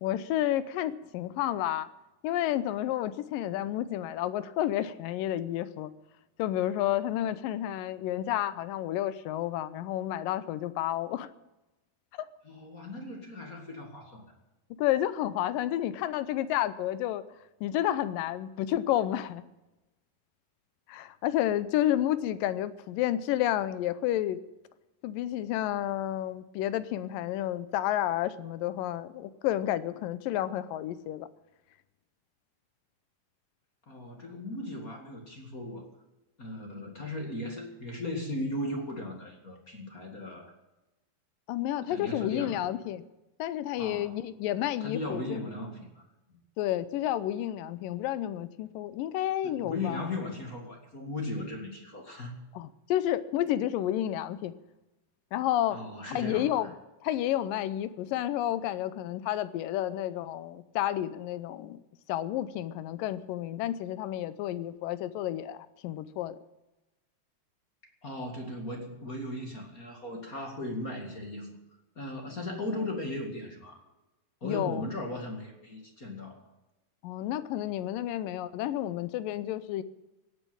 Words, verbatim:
我是看情况吧，因为怎么说，我之前也在木吉买到过特别便宜的衣服，就比如说它那个衬衫原价好像五六十欧吧，然后我买到手就八欧。哦，哇，那这个这个还是非常划算的。对，就很划算，就你看到这个价格就你真的很难不去购买。而且就是 MUJI 感觉普遍质量也会，就比起像别的品牌那种 Zara 啊什么的话，我个人感觉可能质量会好一些吧。哦，这个 MUJI 我还没有听说过，呃，它是也是也是类似于优衣库这样的一个品牌的啊，没有，它呃就是无印连锁店吗？良品，但是它也啊，也也卖它就衣服，就叫无印良品嘛。对，就叫无印良品，我不知道你有没有听说过，应该对，有吧？无印良品我听说过，你说 MUJI 我真没听说过。哦，就是 MUJI 就是无印良品，然后哦，是它这样吗？也有它也有卖衣服，虽然说我感觉可能它的别的那种家里的那种小物品可能更出名，但其实他们也做衣服，而且做的也挺不错的。哦，对对，我我有印象，然后他会卖一些衣服，呃，他在欧洲这边也有店是吧？我我们这有儿我好像没没见到。哦，那可能你们那边没有，但是我们这边就是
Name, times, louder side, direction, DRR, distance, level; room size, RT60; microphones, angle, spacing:
voice 1, 0.0-1.9 2.2-5.9 6.4-11.3 14.8-17.2 17.6-19.4 20.9-24.4 25.0-31.3 41.5-43.0 43.4-45.4 46.6-50.0 52.5-54.5 55.3-55.8 56.1-56.7 57.0-61.8 62.1-66.4 74.4-74.8 77.0-79.8, left 12 dB, 80° left, 15 dB, 2.4 m, -30 dB
voice 2, 12.4-14.2 33.9-35.9 36.4-40.5 41.9-42.7 43.8-44.1 44.8-46.0 49.4-52.4 55.7-56.7 68.0-71.6 72.0-73.8 74.4-76.4, left 1 dB, 30° left, 3 dB, 2.0 m, -37 dB
17.0 x 9.1 x 8.8 m, 1.0 s
omnidirectional pair, 3.9 m